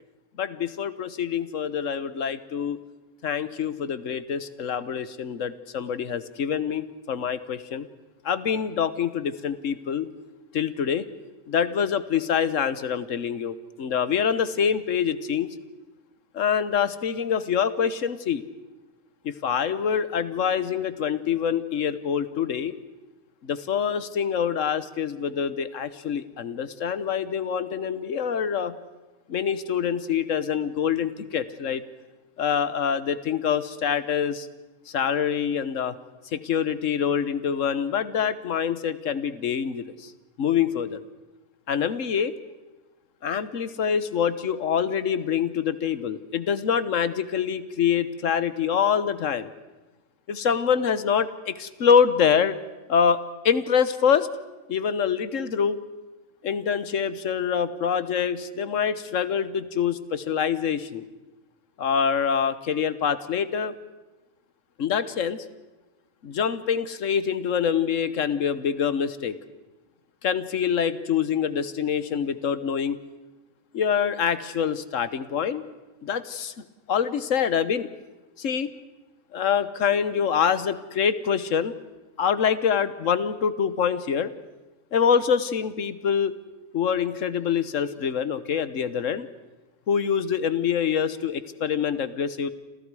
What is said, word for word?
But before proceeding further, I would like to thank you for the greatest elaboration that somebody has given me for my question. I've been talking to different people till today. That was a precise answer, I'm telling you. And, uh, we are on the same page, it seems. And uh, speaking of your question, see, if I were advising a twenty-one year old today, the first thing I would ask is whether they actually understand why they want an M B A, or uh, many students see it as a golden ticket. Like uh, uh, they think of status, salary, and the security rolled into one, but that mindset can be dangerous. Moving further, an M B A amplifies what you already bring to the table. It does not magically create clarity all the time. If someone has not explored their uh, interest first, even a little through internships or uh, projects, they might struggle to choose specialization or uh, career paths later. In that sense, jumping straight into an M B A can be a bigger mistake. Can feel like choosing a destination without knowing your actual starting point. That's already said. I mean, see, uh, kind you asked a great question. I would like to add one to two points here. I've also seen people who are incredibly self driven, okay, at the other end, who use the M B A years to experiment aggressive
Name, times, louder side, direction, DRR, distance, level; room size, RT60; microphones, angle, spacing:
voice 1, 0.4-2.8 3.2-7.9 8.2-10.1 10.5-11.0 11.5-15.5 16.3-18.4 19.2-22.7 23.4-28.8 29.3-31.8 32.4-34.5 34.9-35.9 36.3-40.1 40.4-41.0 41.7-42.3 43.2-49.5 50.3-52.5 52.9-54.3 54.7-55.8 56.4-61.0 61.8-63.7 64.8-65.4 66.2-69.4 70.2-73.0 73.7-75.6 76.0-76.5 76.9-77.9 78.4-78.7 79.3-81.7 82.2-84.3 84.9-86.3 86.7-89.3 89.9-92.5, left 7 dB, 60° left, 13 dB, 1.4 m, -25 dB
29.5 x 27.0 x 4.8 m, 1.1 s
omnidirectional pair, 1.5 m